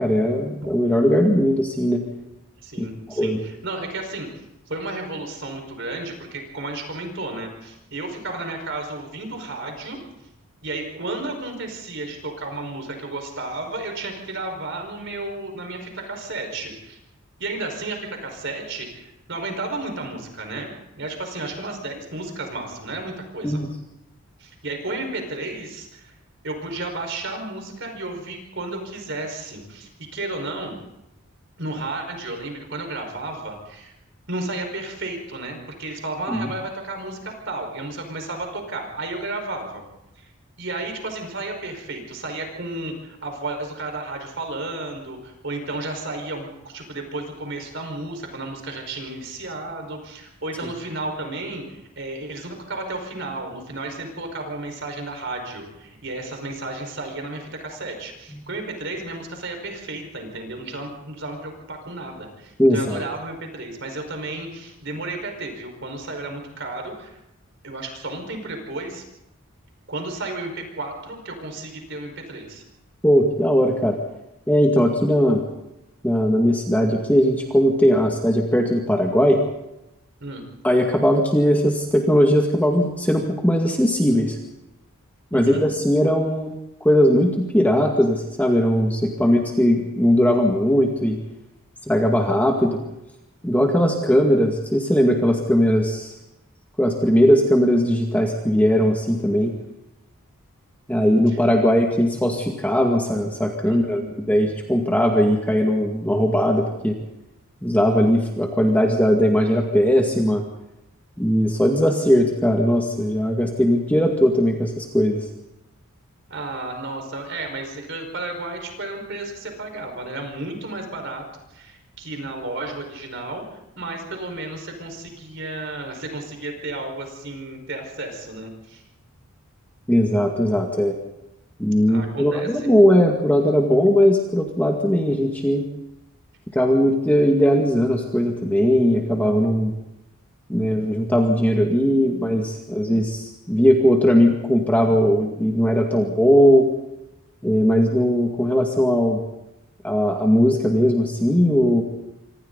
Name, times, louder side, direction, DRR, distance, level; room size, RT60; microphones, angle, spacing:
voice 1, 0.0-2.0 2.8-2.9 3.2-3.4 23.4-23.7 36.3-36.5 50.6-50.7 58.3-58.4 62.6-63.0 73.0-74.0 74.5-75.4 76.0-79.4 80.6-84.4 85.3-91.2 91.9-92.8 93.4-96.1 96.8-99.5 100.9-107.0 107.6-110.4 111.2-115.2 129.9-131.0 131.6-135.7 136.5-139.7 140.5-146.7 147.4-149.2 149.8-151.8, equal, 10° left, 1 dB, 2.1 m, -19 dB
voice 2, 2.6-4.3 4.7-10.0 10.6-17.0 17.4-20.7 21.0-23.6 24.4-26.1 26.4-30.8 31.6-33.9 34.3-39.8 40.2-40.3 40.6-67.2 67.6-69.0 69.9-72.6 80.2-80.4 85.3-85.6 89.2-89.4 103.6-104.2 116.3-121.2 121.5-128.8 131.9-132.7, right 2 dB, 55° right, 4 dB, 5.1 m, -33 dB
26.0 x 26.0 x 4.1 m, 0.90 s
head